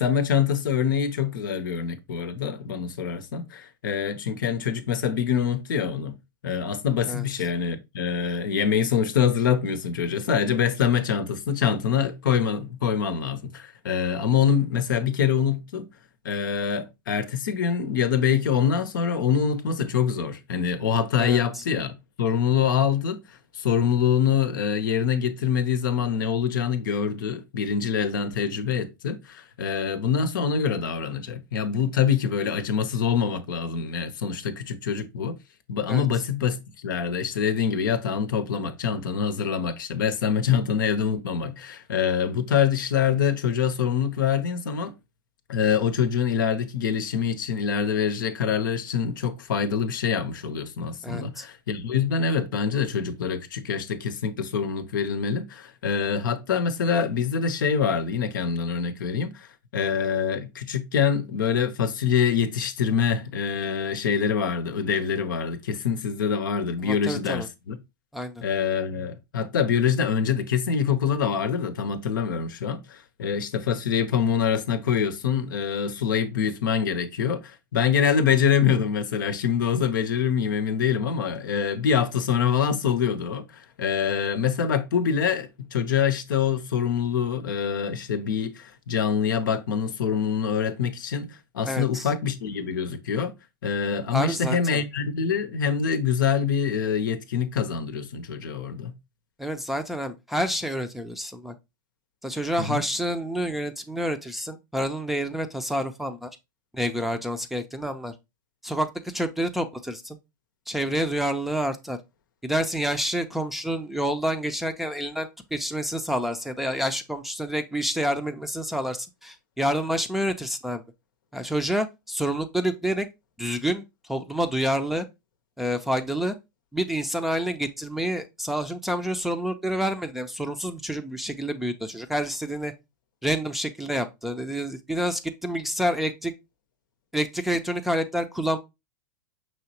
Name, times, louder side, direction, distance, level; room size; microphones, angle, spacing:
voice 1, 0.0-6.2 6.4-15.9 16.2-35.4 35.7-45.0 45.5-59.5 59.7-67.8 68.4-93.4 93.6-98.9 102.6-102.8, left 7 dB, 75° left, 0.7 m, -25 dB
voice 2, 21.2-21.6 35.9-36.1 51.0-51.4 66.8-67.5 68.1-68.4 91.6-92.1 94.1-94.8 99.4-101.5 102.2-106.3 106.7-108.1 108.6-110.2 110.7-112.0 112.4-120.8 121.3-123.1 123.4-125.1 125.6-126.3 126.7-132.7 133.2-136.3 137.1-138.6, equal, ahead, 0.5 m, -28 dB
5.7 x 3.1 x 2.9 m
hypercardioid pair, 115°, 11 cm